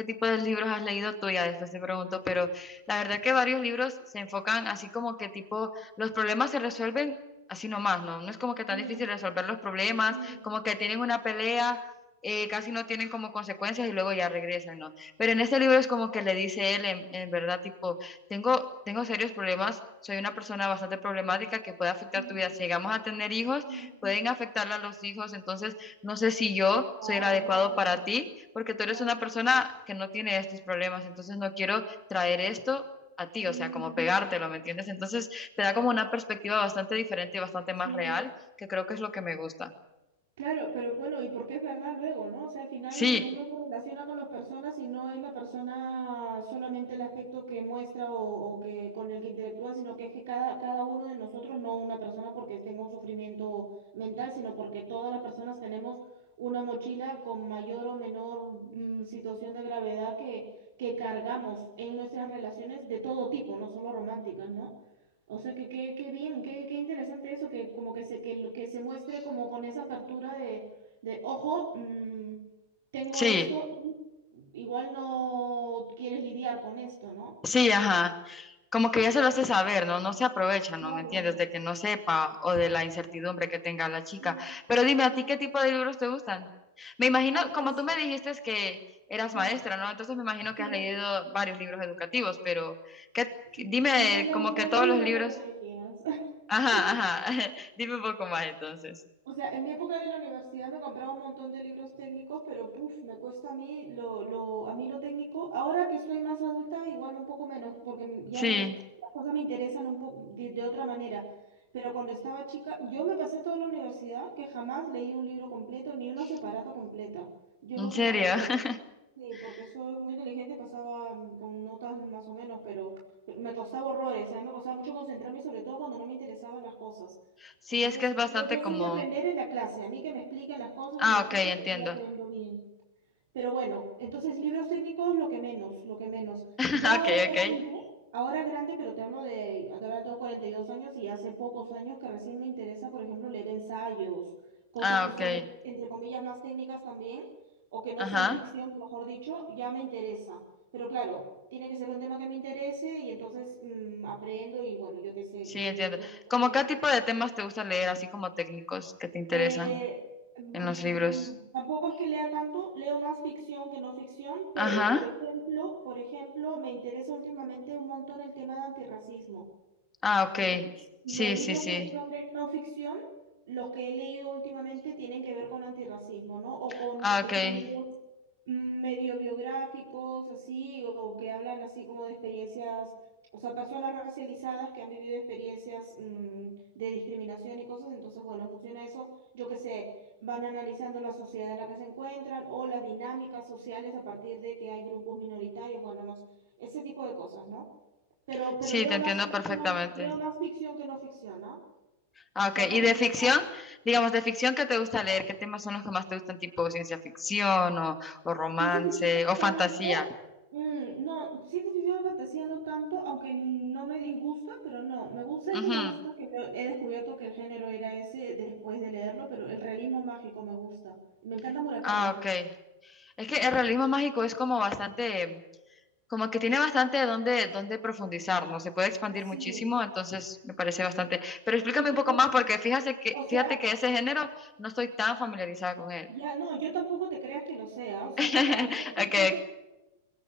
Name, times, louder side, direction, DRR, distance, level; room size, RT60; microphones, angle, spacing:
voice 1, 0.0-7.2 7.5-11.9 12.2-32.8 33.2-38.3 38.7-39.7 42.9-43.3 73.1-73.5 77.4-86.5 86.8-88.8 89.1-95.3 96.5-99.0 108.4-108.7 117.8-118.8 119.3-119.6 127.4-129.0 131.0-131.9 136.6-137.5 144.8-145.4 148.0-148.4 155.5-159.7 160.5-161.3 164.6-165.0 170.0-170.7 171.1-171.9 177.0-177.7 198.7-200.1 202.3-210.0 215.5-215.9 221.8-222.5 222.8-225.4 226.1-236.1 238.2-239.4, left 4 dB, 15° left, 6 dB, 2.6 m, -29 dB
voice 2, 8.7-9.1 10.1-10.4 22.1-22.4 23.7-23.9 27.0-28.0 28.9-29.2 33.4-34.1 37.8-38.2 40.4-56.0 56.4-60.5 60.8-64.7 65.3-70.6 71.0-72.4 72.9-73.9 74.3-77.3 80.8-81.3 84.2-84.4 84.9-85.3 87.3-87.7 89.3-89.6 90.6-90.8 93.6-96.3 96.7-96.8 99.3-108.7 109.1-111.3 111.7-117.3 117.6-118.5 119.2-123.0 123.3-127.1 127.7-128.1 128.3-132.6 133.3-137.9 138.1-144.3 144.7-145.4 145.6-147.3 147.7-150.4 150.7-156.1 156.4-156.6 159.3-160.0 160.3-169.5 170.4-170.6 171.0-173.1 173.5-177.8 178.5-182.9 183.3-189.1 189.3-189.9 190.2-196.2 196.6-197.7 198.3-201.6 202.6-203.3 208.6-210.1 210.5-222.2 229.3-229.6 231.8-232.2 233.1-233.6 236.1-238.9 239.2-239.4, right 6 dB, 75° right, -1 dB, 4.5 m, -35 dB
23.5 x 17.0 x 8.7 m, 0.99 s
supercardioid pair, 135°, 0 cm